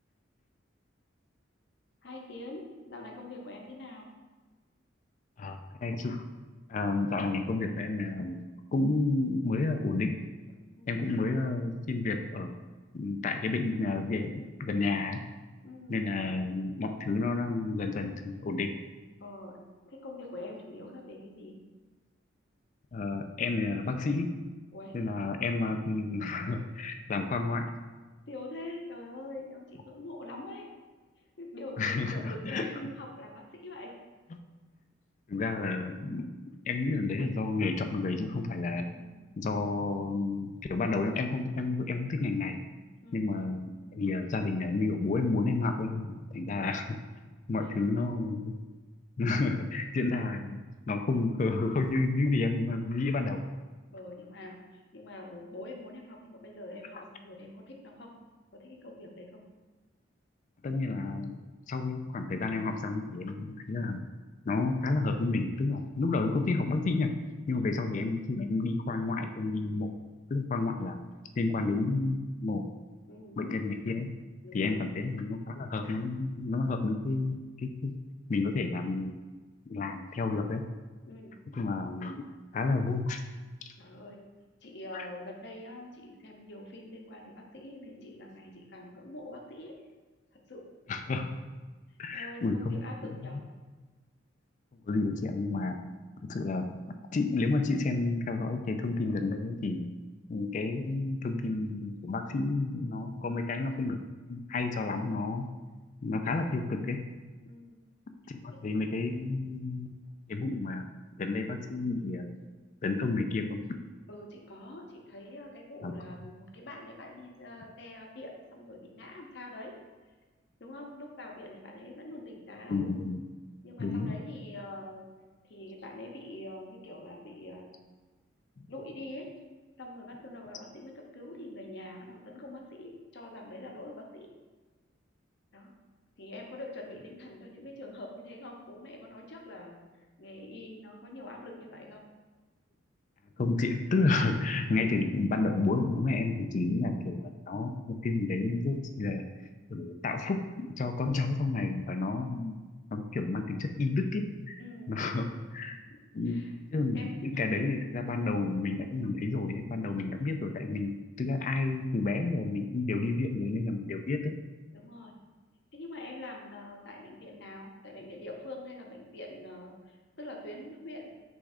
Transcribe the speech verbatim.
Hai Tiến, dạo này công việc của em thế nào? À, hay chị, à, dạo này công việc của em là cũng mới là ổn định. Em cũng mới ờ, xin việc ở tại cái bệnh ờ, viện gần nhà ấy. Ừ. Nên là mọi thứ nó đang dần dần ổn định. Ờ, thế công việc của em chủ yếu là về cái gì? Ờ, em là bác sĩ Ui, nên là em ờ, làm khoa ngoại. thiếu thế, trời ơi, em chị ngưỡng mộ lắm ấy. Điều gì kiểu tự dưng học làm bác sĩ vậy? Thực ra là em nghĩ là đấy là do nghề chọn người chứ không phải là do kiểu ban đầu em em không em em không thích ngành này, nhưng mà Ừ. vì ờ, gia đình là như bố em muốn em học ấy, thành ra là mọi thứ nó diễn ra nó không không như những gì em nghĩ ban đầu. Ờ, nhưng mà nhưng mà bố em muốn em học, nhưng mà bây giờ em học xong rồi em có thích nó không? Có thích cái công việc đấy không? Tất nhiên là sau cái khoảng thời gian em học xong thì em cũng thấy là nó khá là hợp với mình, tức là lúc đầu em không thích học bác sĩ nha, nhưng mà về sau thì em khi mà em đi khoa ngoại, em đi mổ, tức là khoa ngoại là liên quan đến mổ Ừ. bệnh nhân này kia ấy, thì em Rồi. cảm thấy là nó khá là hợp, nó nó hợp với cái cái, cái mình có thể làm làm theo được đấy. Ừ. Nói chung là khá là vui. Trời ơi, chị ờ, gần đây á, chị xem nhiều phim liên quan đến bác sĩ nên chị càng ngày chị càng ngưỡng mộ bác sĩ ấy. Thật sự. Eo ơi, mà Ui, công việc không áp lực nhở? không có gì để chị ạ, nhưng mà thực sự là chị, nếu mà chị xem theo dõi cái thông tin gần đây ấy, thì ừ, cái thông tin của bác sĩ nó có mấy cái nó không được hay cho lắm, nó nó khá là tiêu cực ấy. Ừ. Chị có thấy mấy cái cái vụ mà gần đây bác sĩ bị ờ, tấn công này kia không? Ừ, chị có, chị thấy ờ, cái vụ À, là một cái bạn ấy bạn đi ờ, xe điện xong rồi bị ngã làm sao đấy, đúng không? Lúc vào viện thì bạn ấy vẫn còn tỉnh ừ, táo, ừ, nhưng mà sau đúng. đấy thì ờ, thì bạn ấy bị ờ, như kiểu là bị ờ, lụi đi ấy. Xong rồi bắt đầu là bác sĩ mới cấp cứu thì người nhà nó tấn công bác sĩ, cho rằng đấy là lỗi của bác sĩ. Đó. Thì em có được chuẩn bị tinh thần cho những cái trường hợp như thế không? Bố mẹ có nói trước là nghề y nó có nhiều áp lực như vậy không? Không chị, tức là ngay từ ban đầu bố bố mẹ em thì chỉ nghĩ là kiểu là nó một cái gì đấy rất là ừ, tạo phúc cho con cháu sau này, và nó nó kiểu mang tính chất y đức ấy. Ừ. Nó chứ em những cái đấy thì thực ra ban đầu mình đã nhìn thấy rồi ấy. Ban đầu mình đã biết rồi, tại mình thực ra ai từ bé giờ mình cũng đều đi viện rồi nên là mình đều biết đấy. Đúng rồi. Thế nhưng mà em làm ờ, tại bệnh viện nào? Tại bệnh viện địa phương hay là bệnh viện ờ, tức là tuyến huyện?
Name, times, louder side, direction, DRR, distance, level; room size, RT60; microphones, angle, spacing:
voice 1, 2.0-4.1 10.8-11.0 15.6-16.0 19.2-19.6 19.8-21.5 24.7-25.0 28.3-30.7 31.1-33.9 38.9-39.3 43.0-43.3 53.9-58.1 58.6-59.4 67.5-67.7 73.1-73.4 74.4-74.8 81.0-81.3 83.8-84.2 84.6-89.7 90.3-90.6 91.9-93.4 107.4-107.8 108.5-108.7 114.1-119.7 120.6-122.8 123.6-125.0 125.4-127.8 128.7-129.3 129.8-134.3 135.5-135.7 136.2-142.0 154.6-155.2 155.7-156.0 156.2-156.5 156.9-157.2 164.7-165.1 165.7-171.1, left 1 dB, 55° left, 1 dB, 0.7 m, -45 dB
voice 2, 5.4-6.2 6.7-8.4 8.7-10.1 10.9-12.5 12.9-15.2 15.9-18.7 22.9-24.4 24.9-27.6 31.8-32.7 35.3-36.3 36.7-38.9 39.4-42.6 43.1-47.0 47.5-48.6 49.2-53.4 57.0-57.1 60.6-64.1 64.4-67.1 67.5-69.9 70.3-71.0 71.4-72.6 73.4-74.1 74.5-77.9 78.3-79.2 79.7-80.6 81.5-82.3 82.5-83.2 84.9-85.0 90.9-91.4 92.0-92.8 93.3-93.4 94.9-95.8 96.2-96.7 97.1-99.9 100.3-104.0 104.3-105.5 106.0-107.0 108.3-109.9 110.3-110.8 111.2-112.3 112.8-113.8 115.8-115.9 122.7-123.2 123.8-124.2 128.6-128.7 143.4-149.2 149.7-152.6 152.9-154.6 154.9-155.8 156.1-156.4 156.7-164.3, left 3 dB, 40° left, 6 dB, 0.3 m, -31 dB
3.5 x 3.1 x 4.9 m, 1.3 s
head